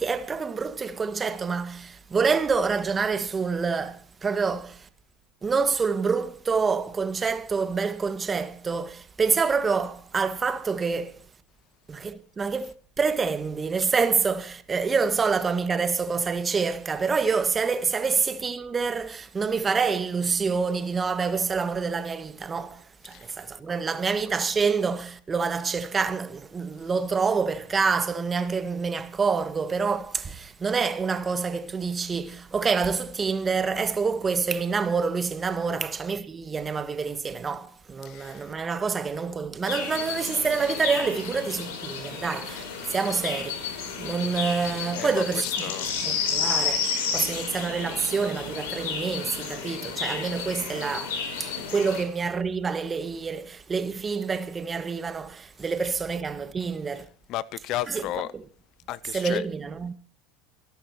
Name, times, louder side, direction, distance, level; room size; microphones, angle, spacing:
voice 1, 0.0-4.9 5.4-11.2 11.9-45.8 46.0-46.8 47.1-57.1 57.9-58.1 58.3-58.4 59.1-59.9, right 5 dB, 25° right, 1.7 m, -27 dB
voice 2, 38.0-38.5 44.9-45.9 47.1-47.3 57.3-58.3 58.9-59.5, left 14 dB, 55° left, 0.7 m, -34 dB
sound 1, 39.6-52.0, left 6 dB, 75° left, 4.9 m, -31 dB
27.5 x 11.5 x 3.0 m
hypercardioid pair, 85°, 0 cm